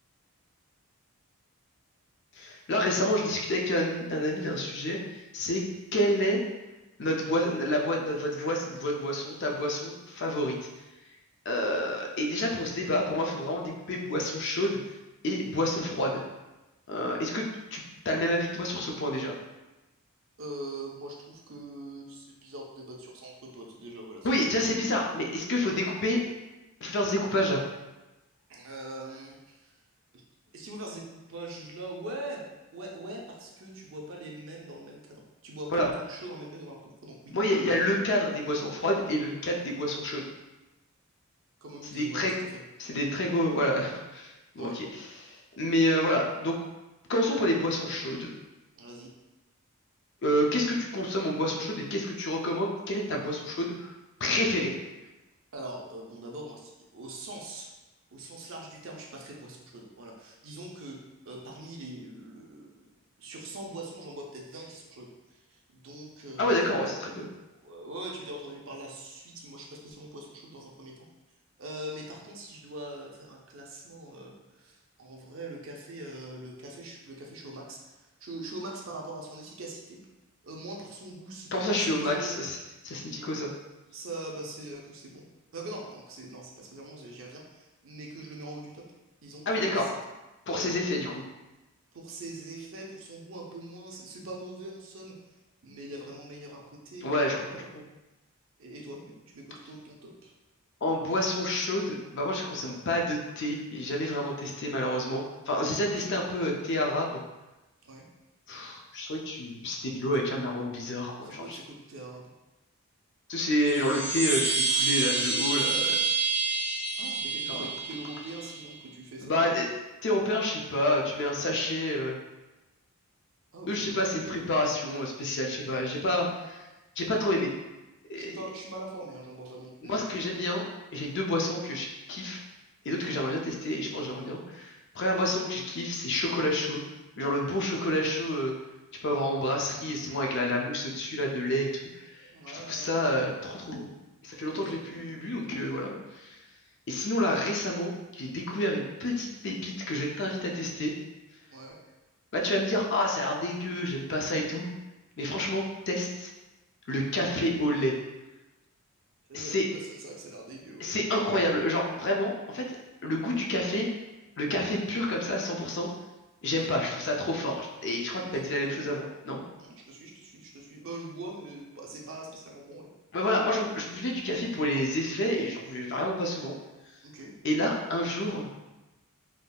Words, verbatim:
Là, récemment, je discutais avec un, un ami d'un sujet, c'est quelle est notre boi- la boi- votre, voix- votre boisson, ta boisson favorite. Euh, et déjà pour ce débat, pour moi, il faut vraiment découper boisson chaude et boisson froide. Euh, Est-ce que tu as le même avis que moi sur ce point déjà? Euh, moi, je trouve que c'est bizarre de débattre sur ça entre potes. Déjà, voilà, c'est Oui, déjà c'est bizarre, mais est-ce qu'il faut découper, faut faire ce découpage? Euh, et si vous faire ces coupages-là, ouais, ouais, ouais, parce que tu bois pas les mêmes dans le même cadre. Tu bois pas autant de Voilà. choses en même temps dans la première fois, donc oui. Moi, il y, a il y a le cadre des boissons froides et le cadre des boissons chaudes. Comme un C'est des musée, ouais, très, tout à fait. c'est des très beaux, voilà. Bon, ok. Mais euh, voilà. Donc, commençons pour les boissons chaudes. Vas-y. Euh, qu'est-ce que tu consommes en boisson chaude et qu'est-ce que tu recommandes? Quelle est ta boisson chaude préférée? Alors, euh, bon, d'abord, moi, si- au sens, au sens large du terme, je suis pas très boisson chaude. Voilà. Disons que euh, parmi les, le- le- sur cent boissons, j'en bois peut-être vingt qui sont chaudes. Donc, Ah ouais, d'accord, ouais, c'est très euh, peu. ouais, ouais, tu l'as entendu par la suite. Moi, je suis pas spécialement boisson chaude dans un premier temps. Euh, mais par contre, si je dois euh, faire un classement, euh, en vrai, le café, euh, le café, je, le café, je suis au max. Je, je suis au max par rapport à son efficacité, euh, moins pour son goût Quand ça, je super suis au max, ça, subtil. ça signifie quoi ça? Ça, bah, c'est un coup, c'est bon. Bah, bah, non, non, c'est non, c'est pas spécialement, j'y reviens, mais que je le mets en haut du top. Disons Ah oui, que d'accord. c'est- Pour ses effets, du coup. pour ses effets, pour son goût un peu moins, c'est c'est pas mauvais en somme, mais il y a vraiment meilleur à côté. Ouais, je comprends, je comprends. Et, et toi, tu mets quoi plutôt ton top? En boisson chaude, bah moi je consomme pas de thé, j'ai jamais vraiment testé malheureusement. Enfin, j'ai déjà testé un peu euh, thé arabe. Ouais. Je trouvais que tu- c'était de l'eau avec un arôme bizarre, quoi. C'est Genre, quoi, c'est quoi le thé arabe? tu sais, c'est genre le thé euh, qui coulait là, de haut là. Ah, mais quel, quel- Enfin, quel Européen sinon que tu fais ça? bah, des- thé européen, je sais pas, tu mets un sachet. Euh, Ah, eux, ok. je sais pas, c'est une préparation euh, spéciale, je sais pas, j'ai pas, j'ai pas trop aimé. Je suis pas, je suis mal informé, hein, j'en bois pas non plus, Moi, ce mais. que j'aime bien, j'ai deux boissons que je kiffe et d'autres que j'aimerais bien tester et je pense que j'aimerais bien. Première boisson que je kiffe, c'est chocolat chaud. Genre le bon chocolat chaud, euh, tu peux avoir en brasserie et souvent avec la, la mousse au-dessus là, de lait et tout. Je Ouais, trouve ouais. ça euh, trop trop bon. Et ça fait longtemps que je l'ai plus bu donc euh, voilà. Et sinon là récemment, j'ai découvert une petite pépite que je t'invite à tester. Ouais. Bah tu vas me dire, ah ça a l'air dégueu, j'aime pas ça et tout. Mais franchement, teste le café au lait. Euh, bah, C'est ça, ça, ça a l'air dégueu, ouais. C'est incroyable. Genre, vraiment, en fait, le goût du café, le café pur comme ça, cent pour cent, j'aime pas, je trouve ça trop fort. Et je crois que t'as dit la même chose avant, non? Hmm, je te suis, je te suis, je te suis. Bah, je bois, mais bah, c'est pas spécialement bon, ouais. Bah voilà, moi je, je buvais du café pour les effets et j'en buvais vraiment pas souvent. Ok. Et là, un jour,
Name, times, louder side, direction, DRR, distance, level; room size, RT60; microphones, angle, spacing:
voice 1, 2.4-5.0 5.3-5.6 5.9-6.4 7.0-10.6 11.5-14.8 15.2-16.2 16.9-19.4 24.2-26.2 26.8-27.6 35.7-35.9 37.3-40.2 41.9-42.4 42.8-44.9 45.2-46.6 47.1-48.3 50.2-53.9 54.2-54.7 66.4-67.3 81.5-82.6 82.8-83.5 89.5-89.9 90.5-91.2 97.0-97.6 100.8-107.2 108.5-111.6 113.3-115.9 117.5-117.7 119.2-119.7 120.0-122.2 123.7-126.7 127.0-127.5 128.1-128.4 129.8-130.6 130.9-132.4 132.8-136.8 137.2-138.5 139.0-141.7 142.0-143.9 144.2-146.4 146.9-150.9 152.3-154.7 155.2-156.3 156.9-157.9 159.3-159.7 160.8-162.8 163.0-163.9 164.4-165.9 166.4-169.4 173.1-176.5 177.4-178.5, left 1 dB, 50° left, 0 dB, 0.4 m, -29 dB
voice 2, 20.4-24.5 25.6-25.8 28.5-29.7 30.5-31.0 31.3-32.5 32.7-37.2 37.6-37.7 41.6-42.3 44.6-44.7 48.8-49.1 55.5-57.7 58.1-61.0 61.3-62.7 63.2-66.6 67.5-70.9 71.6-80.0 80.4-82.4 83.9-85.2 85.5-88.8 89.2-89.9 90.5-90.7 91.9-95.1 95.6-97.7 98.6-100.3 102.6-102.7 107.8-108.1 111.2-112.2 117.0-119.3 123.5-123.9 124.2-124.5 128.2-130.2 131.4-131.5 133.0-133.2 135.1-135.3 137.7-137.8 142.3-142.9 144.6-144.8 151.5-151.8 159.3-160.9 166.5-166.7 168.2-168.9 169.6-172.9 177.0-177.3, right 1 dB, 60° right, -1 dB, 0.5 m, -42 dB
sound 1, 113.6-118.6, right 4 dB, 25° right, 1.0 m, -28 dB
3.4 x 2.6 x 2.2 m, 1.0 s
head